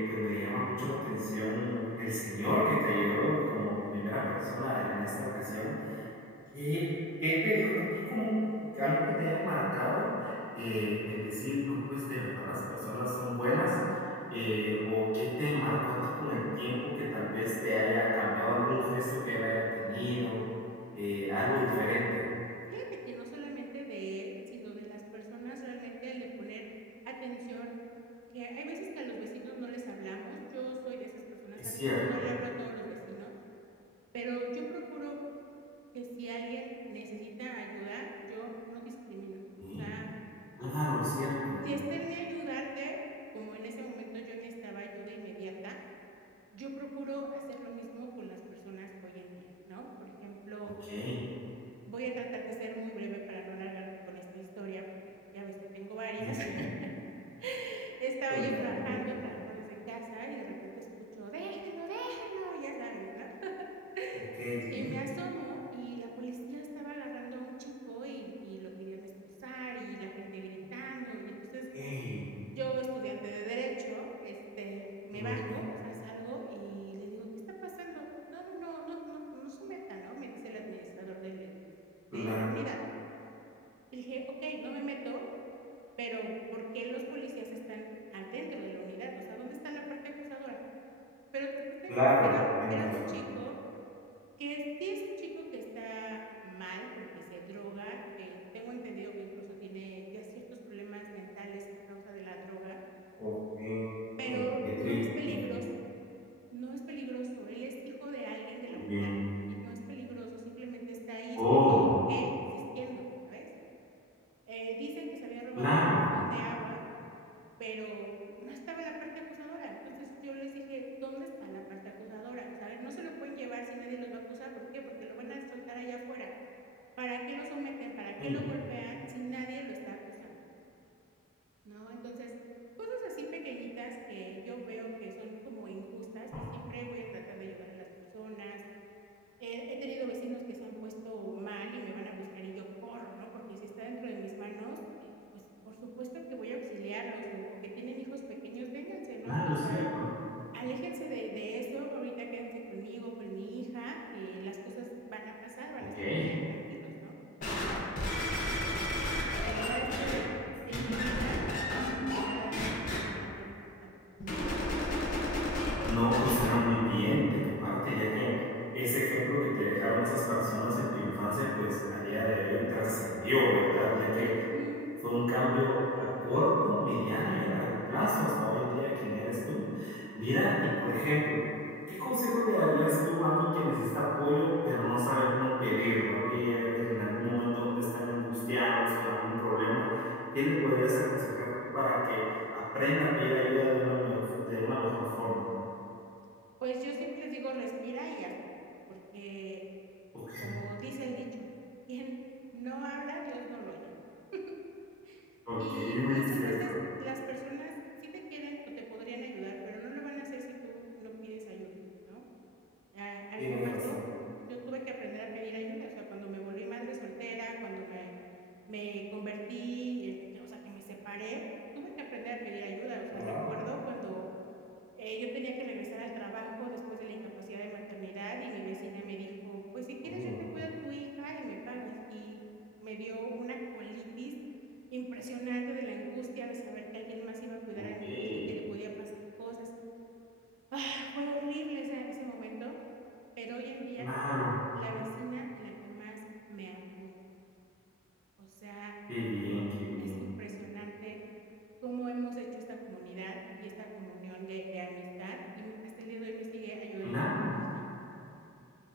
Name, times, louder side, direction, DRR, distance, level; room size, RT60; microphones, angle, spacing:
voice 1, 0.0-6.0 6.5-6.8 7.2-8.4 8.7-14.0 14.3-20.4 20.9-22.2 31.6-32.2 39.6-39.9 40.6-41.6 50.9-51.1 56.2-56.7 58.3-58.9 64.4-64.9 71.7-72.2 75.1-75.5 82.1-82.4 91.9-92.3 92.6-93.1 103.2-103.9 104.3-104.4 104.8-105.3 108.7-109.1 111.3-111.9 115.6-116.0 128.2-128.4 136.3-136.4 149.2-150.0 156.0-156.2 160.7-160.9 165.8-168.3 168.7-174.3 175.0-181.4 181.9-195.4 200.1-200.5 205.5-206.7 213.4-214.0 223.1-223.5 230.0-230.4 237.7-238.5 244.0-244.5 249.1-250.1 257.0-257.5, left 1 dB, 10° right, -13 dB, 0.5 m, -31 dB
voice 2, 13.4-13.8 14.5-14.7 22.7-26.6 27.0-27.8 28.3-31.1 31.4-33.3 34.1-35.2 35.9-39.4 39.8-40.1 41.6-43.0 43.3-45.8 46.5-50.7 51.9-54.8 55.3-56.9 57.4-60.9 61.1-63.5 64.0-64.3 64.7-69.1 69.4-71.7 72.5-77.3 77.6-81.6 82.1-82.8 83.9-85.3 86.0-90.0 90.3-90.6 91.3-93.6 94.4-100.2 100.5-101.6 101.9-102.8 104.2-105.9 106.5-109.1 109.5-113.5 114.5-116.8 117.6-119.1 119.4-126.3 127.0-130.3 131.6-132.3 132.8-137.9 138.1-138.6 139.4-149.9 150.5-157.1 159.4-160.3 160.7-161.4 161.7-163.9 174.2-174.9 196.6-198.5 198.9-199.6 200.4-201.5 201.9-202.2 202.5-203.9 204.3-204.4 205.0-205.2 205.6-206.7 207.0-207.7 208.0-211.7 212.1-212.2 212.9-214.0 214.5-218.1 218.7-221.4 221.8-224.3 224.9-232.4 232.8-234.3 234.9-239.1 239.4-239.7 240.7-242.8 243.4-244.1 244.7-246.2 246.5-247.1 248.4-249.0 250.0-251.2 251.8-257.6, right 3 dB, 80° right, 1 dB, 0.3 m, -41 dB
sound 1, 157.4-160.1 160.7-162.2 162.5-163.0 164.2-166.5 167.1-167.2, left 1 dB, 40° left, 0.4 m, -33 dB
2.6 x 2.2 x 2.5 m, 2.8 s
head